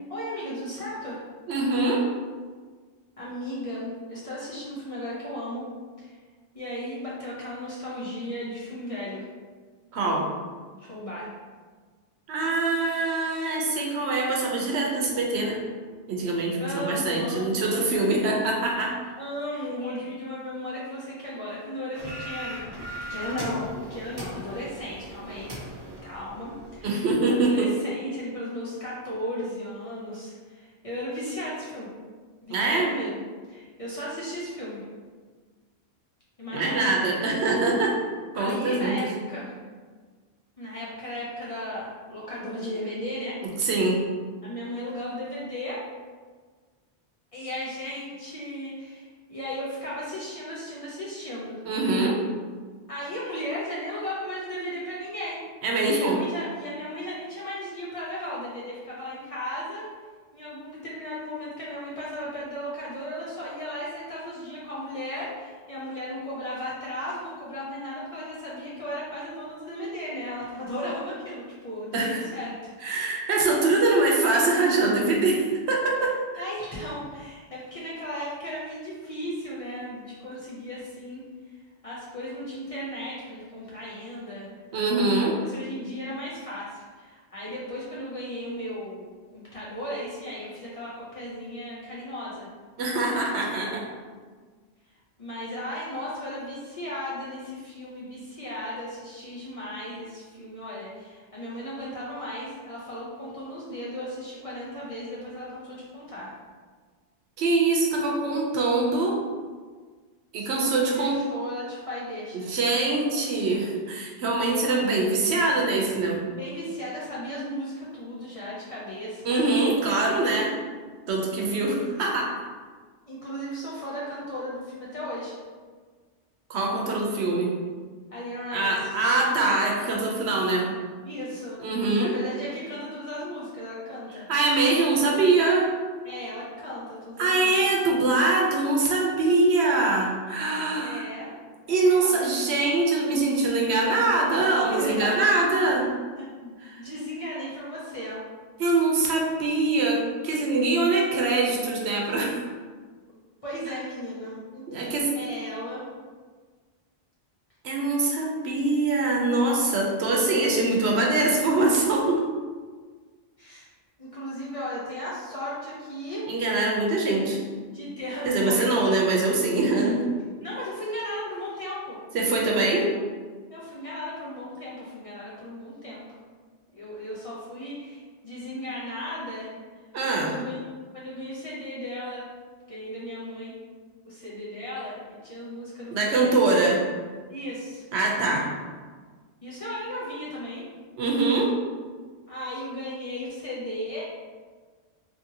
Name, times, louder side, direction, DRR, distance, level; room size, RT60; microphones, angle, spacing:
voice 1, 0.1-1.2 3.2-5.6 6.0-6.1 6.5-9.2 10.8-11.3 16.6-18.2 19.2-22.7 23.1-25.6 26.0-31.9 32.4-33.2 33.5-34.8 36.4-36.9 38.3-39.5 40.6-43.4 44.4-45.8 47.3-51.6 52.9-55.4 55.8-59.9 60.3-72.7 76.4-81.2 81.5-81.6 81.8-84.5 85.4-89.1 89.3-92.5 95.2-106.3 110.4-112.5 116.3-119.5 123.1-125.4 128.1-128.7 131.0-131.6 132.0-134.3 136.0-137.6 140.7-141.4 141.7-142.3 142.6-143.3 144.7-145.3 146.1-148.2 153.4-155.8 163.4-163.7 164.0-166.3 167.3-168.9 170.4-172.0 173.5-176.0 176.7-179.5 180.1-180.6 180.9-182.2 182.7-183.5 184.0-186.6 187.3-187.9 189.4-190.6 192.3-194.0, left 1 dB, 40° left, -7 dB, 0.5 m, -35 dB
voice 2, 1.5-2.0 9.9-10.3 12.3-15.6 16.1-19.0 26.8-27.7 32.5-32.9 36.5-38.0 38.3-39.1 43.6-44.0 51.6-52.2 55.6-56.2 71.9-72.2 72.8-76.4 84.7-85.4 92.8-93.9 107.4-109.2 110.3-111.2 112.5-116.2 119.2-120.5 121.1-122.3 126.5-127.5 128.5-130.7 131.6-132.1 134.3-135.7 137.2-141.1 141.7-145.9 146.6-146.8 148.6-152.4 153.7-153.8 154.7-155.1 157.6-162.2 166.3-167.4 168.2-170.0 172.1-172.9 179.9-180.3 185.9-186.8 187.9-188.5 191.0-191.5, right 2 dB, 80° right, -1 dB, 0.8 m, -23 dB
sound 1, 21.9-26.9, right 1 dB, 35° right, 0.4 m, -38 dB
2.8 x 2.6 x 2.7 m, 1.5 s
omnidirectional pair, 1.1 m